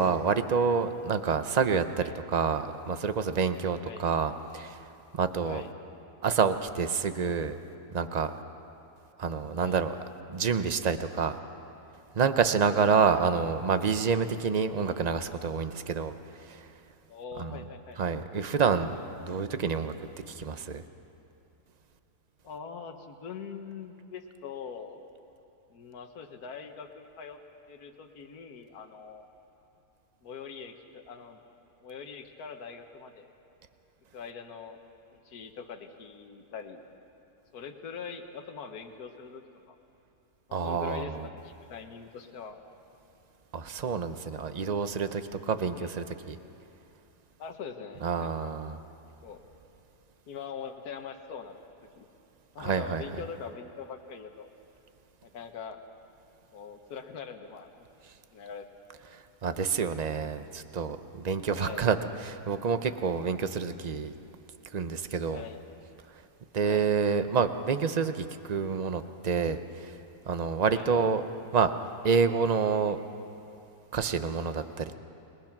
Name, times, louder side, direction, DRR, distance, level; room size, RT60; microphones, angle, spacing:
voice 1, 0.0-4.8 5.2-5.6 6.2-7.5 7.9-8.3 9.2-9.9 10.3-11.4 12.2-16.1 17.4-17.6 18.0-19.9 20.3-20.8 40.5-41.2 43.5-46.3 48.0-48.8 52.6-53.0 59.4-62.0 62.3-64.1 64.7-65.4 66.5-69.6 70.3-71.2 71.5-71.7 72.0-73.0 73.9-74.9, right 5 dB, 40° right, 10 dB, 0.6 m, -28 dB
voice 2, 17.1-18.0 22.4-25.0 25.7-27.4 27.7-29.3 30.2-31.4 31.8-33.3 34.1-34.8 35.1-36.9 37.5-39.8 40.5-42.6 45.7-45.9 47.4-48.6 49.2-49.4 50.3-51.5 51.8-52.1 52.5-54.5 55.2-55.8 56.5-57.9 58.3-58.7 61.5-61.9 65.3-65.6 66.6-66.9 70.7-70.9, left 6 dB, 70° left, 4 dB, 1.7 m, -43 dB
29.5 x 19.5 x 6.0 m, 2.9 s
omnidirectional pair, 1.7 m